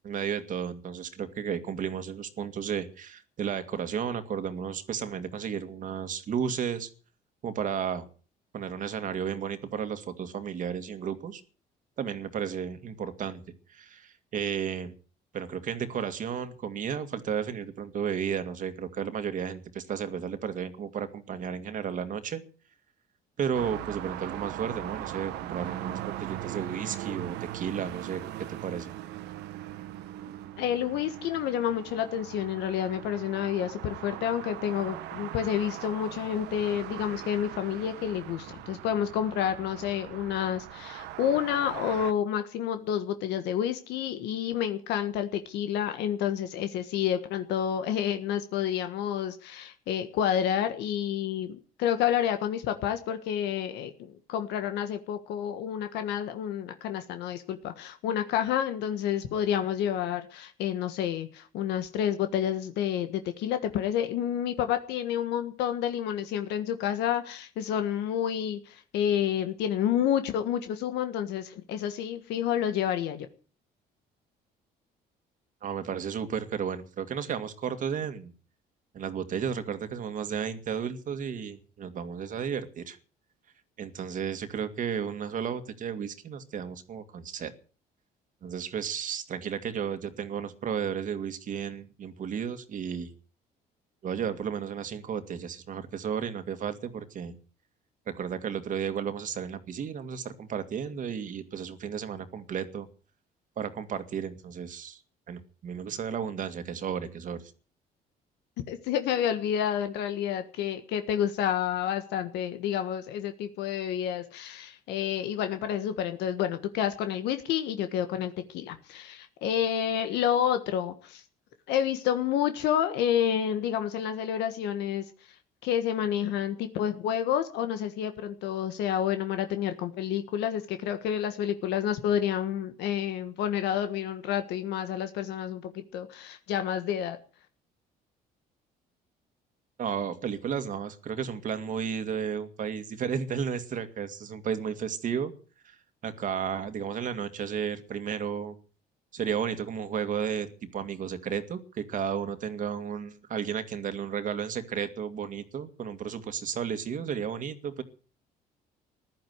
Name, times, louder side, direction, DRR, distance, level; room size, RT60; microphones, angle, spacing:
voice 1, 0.0-6.9 7.4-8.1 8.5-11.4 12.0-13.4 13.7-14.9 15.3-22.4 23.4-28.2 28.6-28.9 75.6-78.3 78.9-83.0 83.8-87.5 88.4-93.1 94.0-97.3 98.1-102.9 103.6-105.0 105.3-107.4 139.8-145.3 145.6-145.8 146.0-148.6 149.1-150.5 150.7-157.8, right 7 dB, 50° right, 9 dB, 2.1 m, -33 dB
sound 1, 23.5-42.1, right 14 dB, 85° right, 1.1 m, -40 dB
voice 2, 30.6-53.9 54.3-73.3 108.7-121.2 121.7-125.0 125.6-137.2, left 9 dB, 85° left, 8 dB, 1.5 m, -29 dB
15.0 x 11.5 x 8.0 m, 0.39 s
cardioid pair, 110°, 17 cm